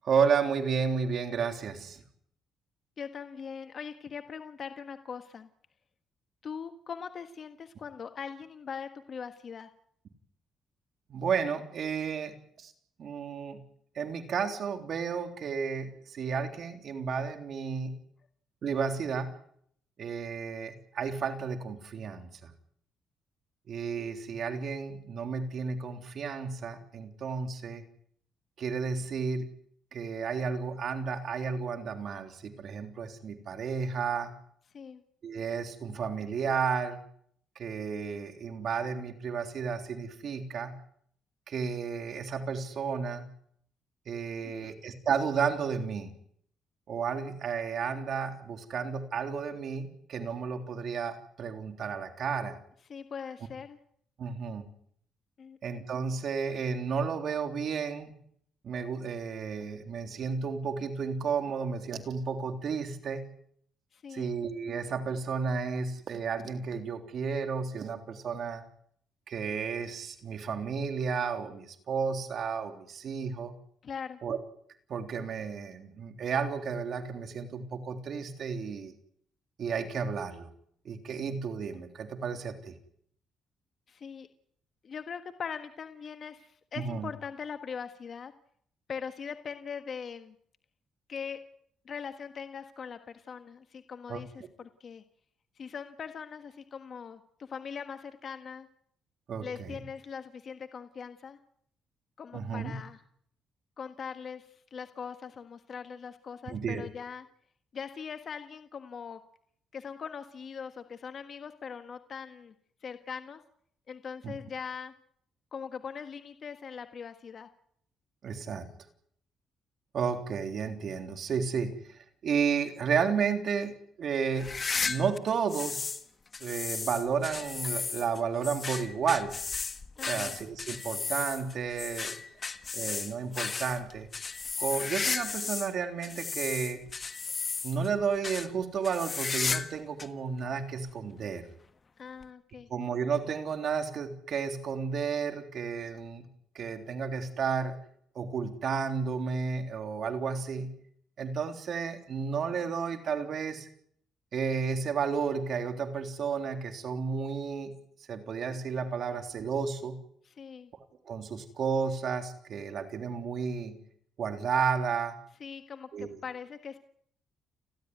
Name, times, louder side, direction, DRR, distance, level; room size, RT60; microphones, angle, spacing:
voice 1, 0.0-2.0 11.1-12.7 13.0-13.6 14.0-17.9 18.6-19.3 20.0-22.5 23.7-27.8 28.6-29.5 29.9-34.3 35.2-37.0 37.6-40.7 41.5-43.3 44.1-46.1 46.9-52.6 54.2-54.6 55.6-58.1 58.6-63.3 64.1-68.6 69.3-73.6 74.2-74.4 74.9-78.9 79.6-80.5 80.9-82.7 86.8-87.1 94.1-94.2 99.3-99.8 102.3-102.7 106.5-106.8 114.2-114.3 118.2-118.7 119.9-124.5 124.8-126.0 126.4-129.3 130.0-132.2 132.7-134.1 134.6-136.8 137.6-141.4 142.7-146.2 146.6-147.8 148.2-150.7 151.2-153.7 154.3-157.7 158.1-160.0 161.1-163.8 164.2-165.2 165.9-166.2, right 6 dB, 60° right, 6 dB, 3.5 m, -32 dB
voice 2, 3.0-5.5 6.4-9.7 34.7-35.0 44.6-44.7 52.9-53.8 55.4-55.6 63.9-64.3 73.8-74.2 83.9-84.3 84.8-88.3 88.9-90.3 91.1-91.4 91.8-95.0 95.6-98.7 99.4-101.4 102.2-103.0 103.8-107.2 107.7-109.2 109.7-112.5 112.8-113.4 113.9-114.9 115.5-117.5 130.0-130.3 142.0-142.7 160.2-160.7 165.4-166.8, left 6 dB, 50° left, 8 dB, 1.5 m, -41 dB
sound 1, 124.4-126.0 126.3-135.7 136.0-137.9 138.2-138.5 138.8-139.7 140.0-140.1 140.9-141.0 142.2-142.3, left 4 dB, 35° left, 1.5 m, -34 dB
30.0 x 13.0 x 9.5 m, 0.67 s
cardioid pair, 90°, 0 cm